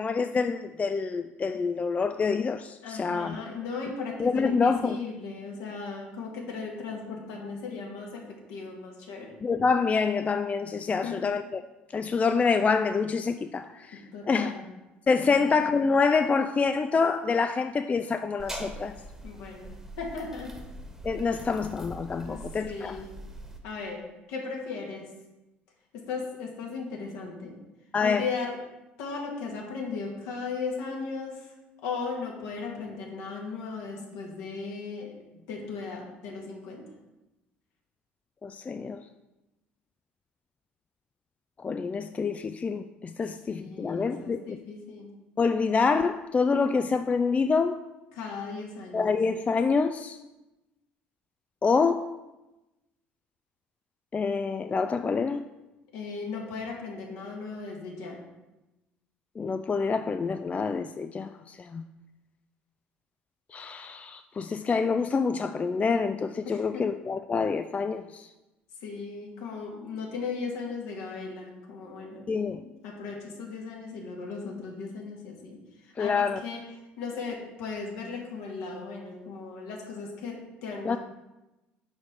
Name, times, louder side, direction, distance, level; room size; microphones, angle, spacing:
voice 1, 0.0-3.4 4.2-5.0 9.4-11.6 11.9-14.0 14.3-14.5 15.1-18.9 21.0-22.9 27.9-28.2 38.4-39.0 41.6-44.6 45.4-47.8 48.9-50.2 51.6-52.1 54.1-55.4 59.4-61.9 63.5-68.3 72.3-72.6 76.0-76.4 80.8-81.0, left 5 dB, 25° left, 0.3 m, -26 dB
voice 2, 2.8-9.3 11.0-11.2 14.1-14.6 15.3-15.6 19.2-20.5 21.2-21.4 22.2-23.1 23.6-24.0 24.3-25.1 25.9-27.5 28.0-28.6 29.0-31.5 31.8-36.8 43.5-45.1 48.1-49.1 55.9-58.2 66.4-66.8 68.8-72.3 72.5-76.6 77.0-81.0, left 4 dB, 65° left, 1.7 m, -37 dB
sound 1, 18.4-23.6, right 1 dB, 10° right, 1.4 m, -42 dB
6.4 x 5.8 x 4.8 m
figure-of-eight pair, 55°, 5 cm